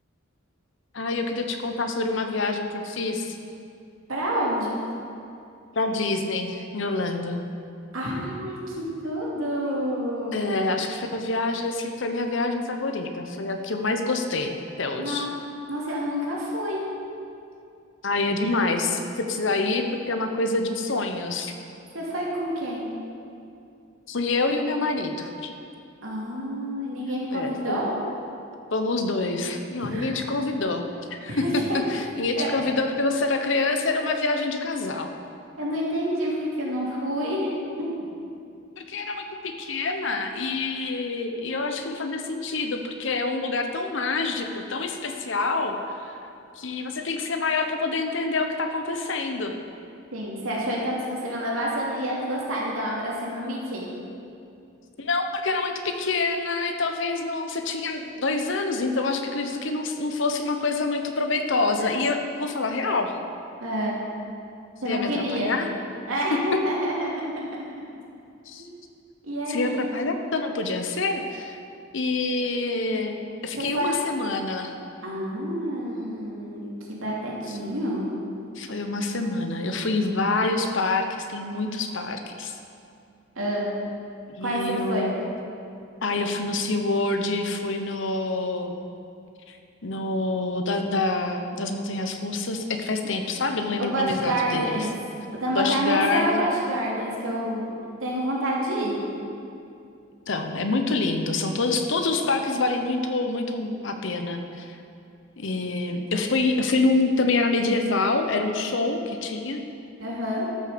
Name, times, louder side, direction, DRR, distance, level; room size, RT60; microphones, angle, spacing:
voice 1, 0.9-3.4 5.7-7.4 10.3-15.3 18.0-21.5 24.1-25.5 27.3-27.9 28.7-35.1 38.8-45.7 46.0-46.1 46.6-49.5 55.0-63.2 64.9-65.7 66.3-66.4 68.5-68.6 69.5-71.6 71.9-73.1 73.4-74.7 77.5-77.6 78.6-82.5 84.4-85.1 86.0-88.8 89.5-89.6 89.8-94.9 95.5-96.5 100.3-104.8 105.4-109.6, left 3 dB, 65° left, 5 dB, 1.0 m, -26 dB
voice 2, 4.1-4.7 7.9-10.5 15.0-15.2 15.7-16.8 21.9-22.9 26.0-27.9 29.8-30.2 31.3-31.8 32.4-32.5 35.6-37.5 37.8-37.9 50.1-53.9 63.6-64.0 64.8-65.5 66.1-67.3 68.6-68.7 69.2-69.8 73.6-74.0 75.0-78.1 83.4-83.7 84.4-85.1 93.8-94.9 95.3-98.9 110.0-110.4, equal, 80° right, -4 dB, 2.8 m, -28 dB
13.0 x 6.8 x 6.8 m, 2.5 s
head